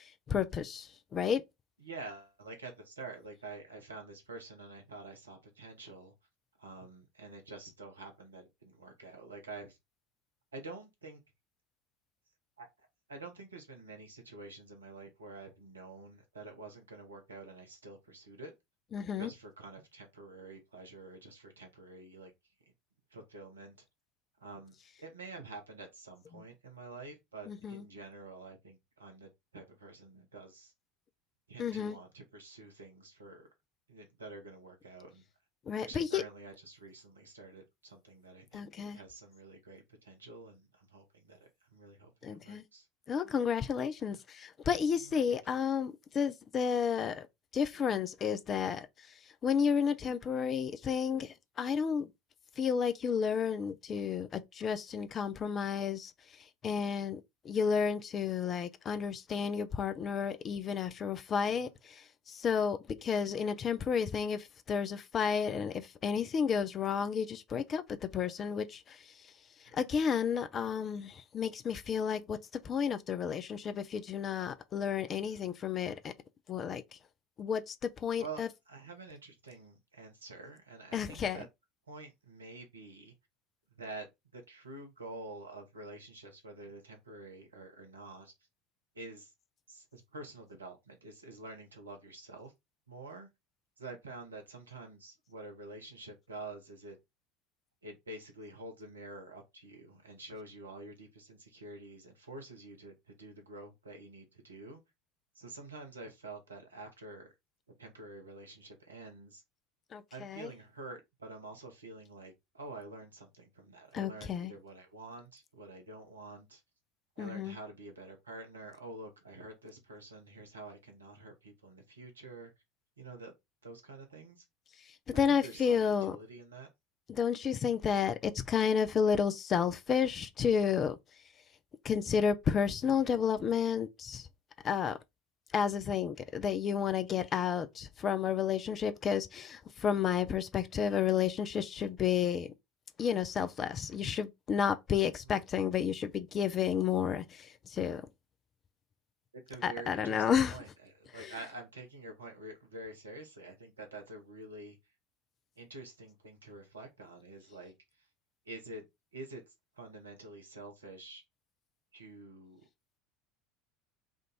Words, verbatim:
purpose, right? Yeah, like at the start, like I, I found this person and I thought I saw potential, um, and it just so happened that it didn't work out. Like I've, I don't think, I, I don't think there's been many situations in my life where I've known that it wasn't going to work out and I still pursued it Mm-hmm. just for kind of temporary pleasure or just for temporary like fulfillment. Um, it may have happened at some point in my life, but Mm-hmm. in general, I think I'm the type of person that does tend to Mm-hmm. want to pursue things for that are going to work out. And Right. But actually, you, currently, I just recently started something that I think okay. has some really great potential, and I'm hoping that it, I'm really hoping it Okay. works. Oh, congratulations. But you see, um, the the difference is that when you're in a temporary thing, I don't feel like you learn to adjust and compromise, and you learn to like understand your partner even after a fight. So, because in a temporary thing, if there's a fight and if anything goes wrong, you just break up with the person, which again, um, makes me feel like what's the point of the relationship if you do not learn anything from it? Eh, Well, like, what's the point Well, of, I have an interesting answer, and I think that okay, point may be that the true goal of relationships, whether they're temporary or, or not, is is personal development, is is learning to love yourself more. Because I found that sometimes what a relationship does is it it basically holds a mirror up to you and shows you all your deepest insecurities and forces you to to do the growth that you need to do. So sometimes I felt that after a temporary relationship ends, I'm feeling okay, hurt, but I'm also feeling like, oh, I learned something from that. I learned okay, either what I want, what I don't want. I learned mm-hmm, how to be a better partner. Oh, look, I hurt this person. Here's how I can not hurt people in the future. You know, that those kind of things. but I then think I there's some feel, utility in that. don't you think that it's kind of a little selfish to consider personal development uh, as a thing that you want to get out from a relationship? Because from my perspective, a relationship should be, you know, selfless. You should not be expecting, but you should be giving more to, It's a I, very I don't interesting know. point. uh, Like I, I'm taking your point re very seriously. I think that that's a really interesting thing to reflect on is like, is it is it fundamentally selfish to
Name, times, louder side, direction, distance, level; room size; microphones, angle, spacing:
voice 1, 0.3-1.4 18.9-19.3 27.5-27.8 31.6-32.0 35.7-36.2 38.5-39.0 42.2-42.6 43.1-47.3 47.5-48.9 49.4-52.1 52.6-56.1 56.6-69.0 69.7-72.4 72.6-76.1 76.5-76.8 77.4-78.5 80.9-81.4 109.9-110.5 113.9-114.5 117.2-117.6 125.1-126.2 127.1-131.0 131.8-134.3 134.6-135.0 135.5-142.5 143.0-148.1 149.6-150.6 151.2-151.3, left 7 dB, 35° left, 0.5 m, -31 dB
voice 2, 1.8-6.1 6.6-9.8 10.5-11.2 12.6-12.7 13.1-18.5 19.2-22.3 23.1-23.8 24.4-30.7 31.5-33.5 33.9-35.3 35.8-42.9 45.0-45.3 69.7-69.9 75.2-75.4 78.2-81.5 81.9-83.1 83.7-88.3 88.9-89.3 89.7-92.5 92.9-93.3 93.8-97.0 97.8-104.8 105.3-107.3 107.8-109.4 110.1-116.6 117.2-122.5 123.0-123.3 123.6-124.4 125.1-126.7 145.3-145.4 149.3-154.8 155.6-158.1 158.4-161.2 161.9-162.6, right 2 dB, 80° right, 1.0 m, -48 dB
3.6 x 2.5 x 4.1 m
figure-of-eight pair, 70°, 0 cm